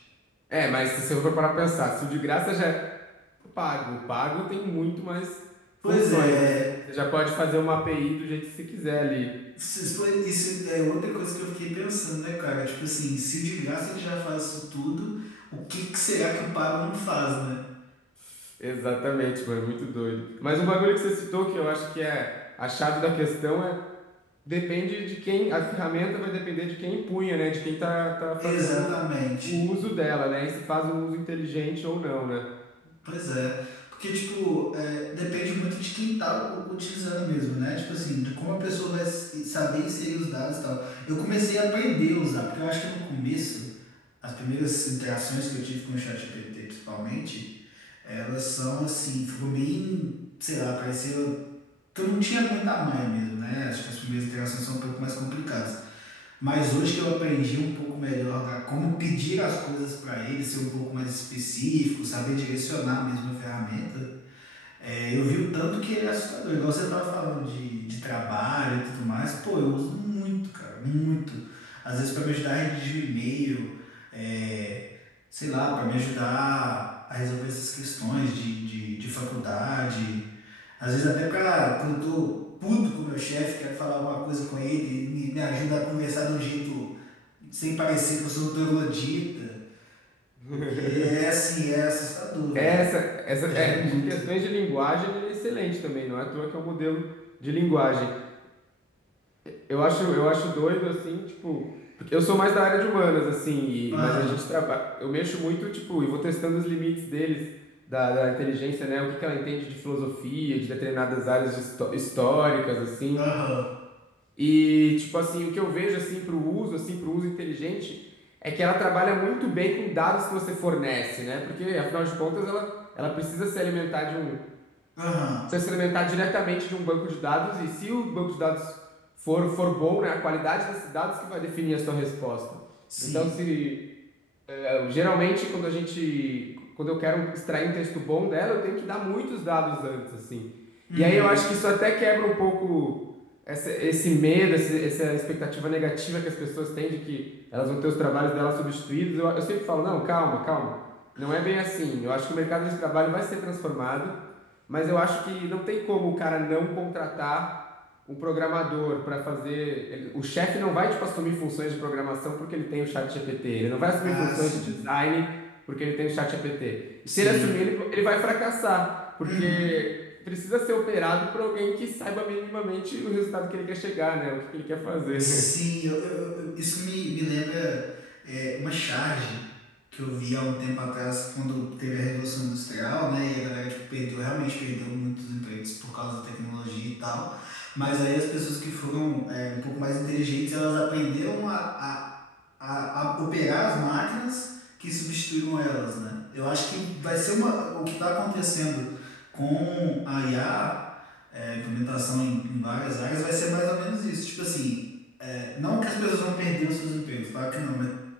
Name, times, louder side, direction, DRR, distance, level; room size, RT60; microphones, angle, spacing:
voice 1, 0.5-2.7 3.6-5.3 5.9-8.4 8.7-9.3 18.6-22.3 22.6-23.7 24.5-28.9 29.4-32.4 90.4-91.2 92.5-97.1 97.4-98.1 99.7-101.7 102.1-107.4 107.9-113.2 114.4-117.9 118.4-122.7 123.0-124.4 125.5-128.6 129.3-132.4 133.0-133.8 134.5-136.4 136.8-140.0 140.3-140.4 140.9-143.0 143.5-147.2 147.5-150.7 151.2-154.1 154.7-157.5 158.1-165.3 165.7-166.8 167.1-168.9 169.2-169.9 170.2-175.5, equal, 5° left, -3 dB, 0.4 m, -26 dB
voice 2, 5.8-6.7 9.6-17.6 20.6-20.7 28.4-29.6 33.0-43.7 44.2-47.4 47.7-51.3 51.9-74.8 75.3-76.8 77.1-82.3 82.6-87.1 87.4-89.6 90.5-92.8 93.5-94.3 103.9-104.4 113.2-113.6 125.0-125.5 132.9-133.2 140.9-141.4 151.2-151.3 152.4-152.5 164.0-164.8 167.1-167.5 169.2-169.7 175.2-179.4 179.9-192.0 192.6-194.4 194.8-204.8 205.2-207.9, left 1 dB, 80° left, -5 dB, 1.0 m, -28 dB
3.0 x 2.2 x 3.6 m, 1.0 s
head